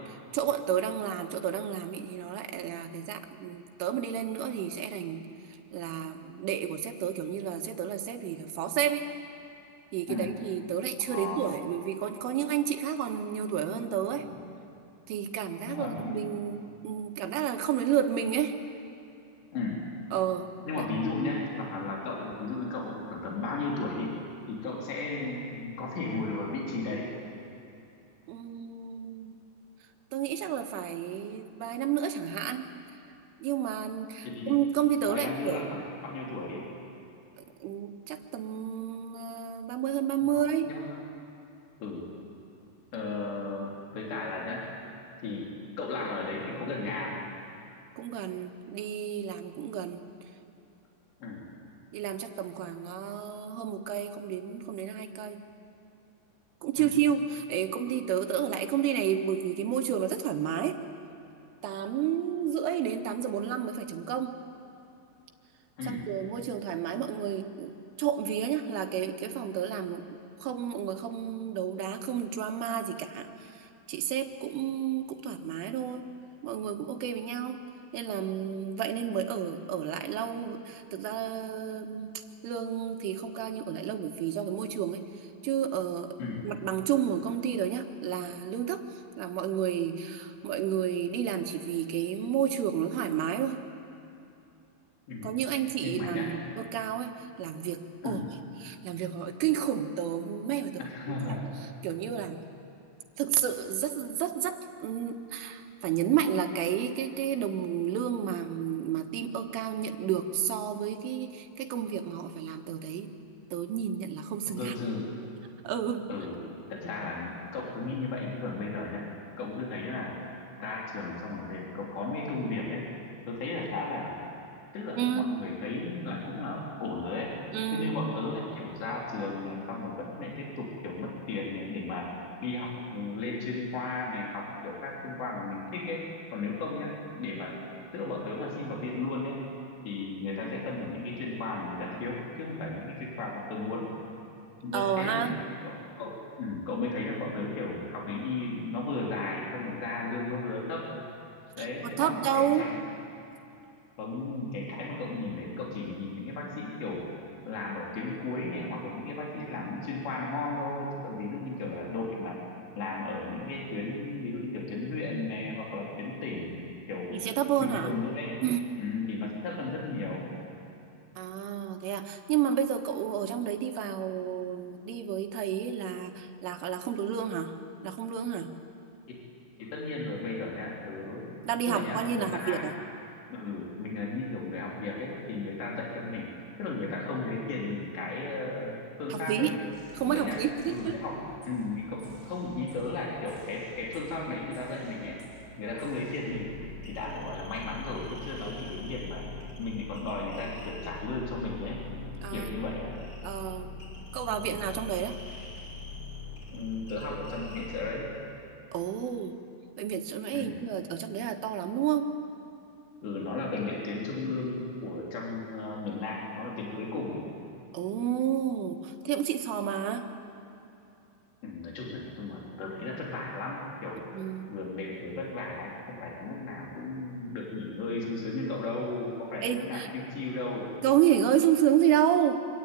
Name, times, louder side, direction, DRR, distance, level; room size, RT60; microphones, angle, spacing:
voice 1, 0.3-5.2 5.7-9.1 9.9-14.3 15.1-18.6 20.1-20.5 20.8-20.9 28.3-29.4 30.1-32.7 33.4-35.7 37.4-40.7 48.0-50.0 51.9-55.4 56.6-60.8 61.6-64.4 65.8-67.7 68.0-70.1 70.4-76.1 76.4-77.6 77.9-82.1 82.4-85.0 85.4-86.2 86.4-88.8 89.2-93.6 95.2-98.2 98.6-100.8 101.3-102.4 103.2-113.1 113.5-114.8 115.7-116.1 125.0-125.3 127.5-128.0 144.7-145.4 151.6-152.6 167.1-167.9 168.4-168.7 171.2-177.6 177.8-178.6 181.5-182.7 189.1-189.6 190.0-191.0 202.2-202.6 203.2-203.7 204.1-205.2 208.7-209.4 209.8-212.1 217.7-220.1 224.1-224.5 229.4-229.9 230.8-232.4, right 10 dB, 80° right, 5 dB, 3.9 m, -31 dB
voice 2, 11.1-11.5 14.2-14.4 15.7-16.3 19.5-19.8 20.7-24.1 24.5-27.1 34.2-34.6 35.1-36.7 40.2-41.0 41.8-42.1 42.9-44.7 45.2-45.5 45.8-47.2 51.2-51.4 56.8-56.9 65.8-66.0 86.2-86.4 95.1-95.4 95.8-96.4 98.0-98.3 100.8-101.6 114.5-115.1 116.1-116.4 116.7-119.1 119.4-120.3 120.6-122.8 123.3-124.3 124.7-127.4 127.7-132.1 132.4-136.0 136.3-137.6 137.9-139.4 139.8-143.9 144.6-145.4 145.6-150.9 151.6-152.8 154.0-157.1 157.5-162.4 162.7-167.2 167.6-168.4 168.7-170.3 179.1-179.2 179.6-181.4 181.7-182.7 183.3-189.6 190.1-190.4 190.7-195.2 195.6-196.5 196.9-199.3 199.6-201.8 202.3-202.9 204.3-204.6 206.5-208.2 210.3-210.6 213.0-217.3 221.4-224.0 224.5-230.7, left 3 dB, 60° left, -3 dB, 5.5 m, -35 dB
sound 1, 189.7-207.9, left 3 dB, 20° left, 6.3 m, -44 dB
26.0 x 24.5 x 9.1 m, 2.7 s
omnidirectional pair, 5.7 m